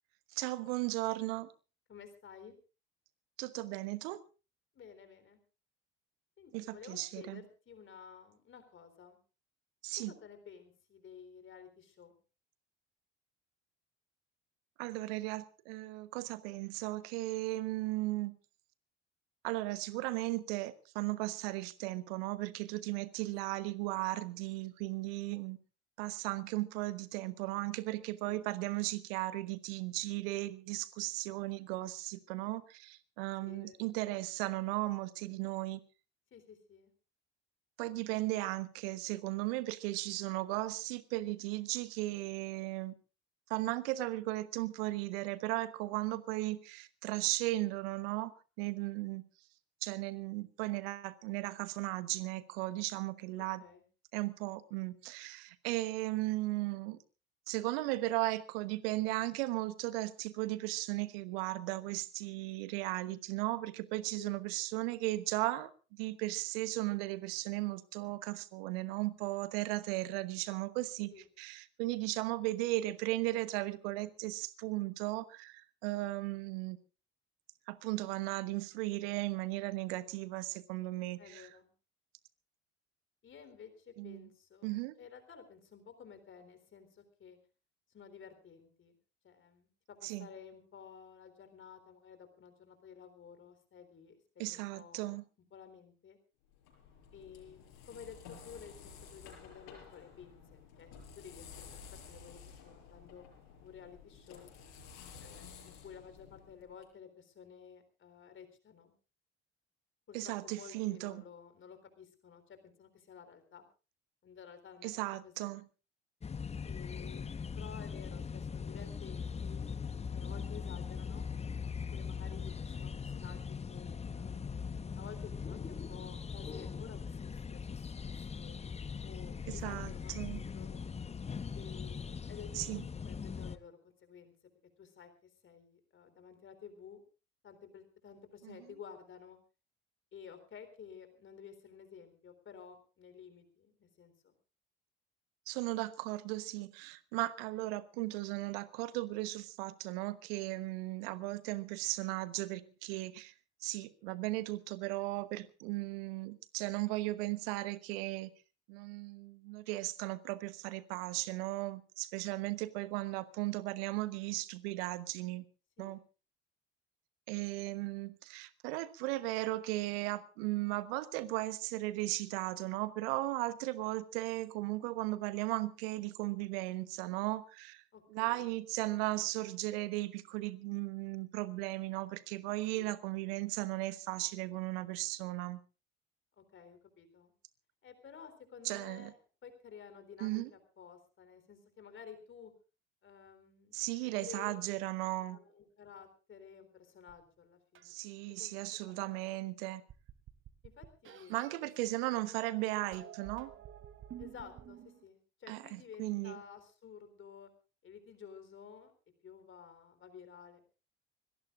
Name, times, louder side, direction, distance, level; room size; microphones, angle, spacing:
voice 1, 0.3-1.5 3.4-4.2 6.5-7.4 9.8-10.1 14.8-18.3 19.4-25.6 26.0-35.8 37.8-42.9 43.5-49.2 49.8-53.6 54.1-57.0 57.5-71.1 71.4-76.8 77.7-81.5 84.0-84.3 84.6-84.9 90.0-90.3 94.4-95.2 110.1-111.2 114.8-115.6 129.5-130.4 132.5-132.8 138.4-138.6 145.5-153.3 153.6-158.3 158.7-165.4 165.8-166.0 167.3-177.8 178.1-185.6 188.6-189.1 190.2-190.5 193.7-195.4 197.8-199.8 201.3-203.5 205.5-206.4, right 19 dB, 60° right, 1.2 m, -36 dB
voice 2, 1.9-2.5 4.7-5.4 6.4-9.2 10.1-12.2 23.9-24.0 24.8-24.9 28.2-28.4 33.4-33.8 36.3-36.9 53.6-53.8 64.2-64.3 71.1-71.3 81.2-81.7 83.2-87.4 87.9-89.0 89.2-89.7 90.0-95.2 95.5-96.2 97.1-103.2 103.6-104.5 105.2-108.9 110.1-113.7 114.2-114.9 115.2-115.5 116.6-119.7 120.1-121.3 121.9-128.6 129.0-130.7 131.5-132.6 133.0-134.3 134.8-137.0 137.4-139.4 140.1-144.3 165.8-166.0 177.9-178.6 182.7-182.9 186.4-187.3 187.8-189.2 189.4-192.5 193.0-193.8 194.2-194.6 195.3-198.0 198.4-198.6 198.8-199.0 200.6-201.4 204.2-207.5 207.8-208.9 209.2-210.6, left 7 dB, 35° left, 3.8 m, -53 dB
sound 1, 96.5-106.9, left 6 dB, 60° left, 6.5 m, -53 dB
sound 2, 116.2-133.6, left 6 dB, 20° left, 0.9 m, -40 dB
sound 3, 197.1-197.2 197.7-197.8 199.2-199.3 199.6-201.6 202.4-205.0, right 10 dB, 35° right, 1.2 m, -51 dB
25.0 x 18.5 x 2.5 m
figure-of-eight pair, 60°, 33 cm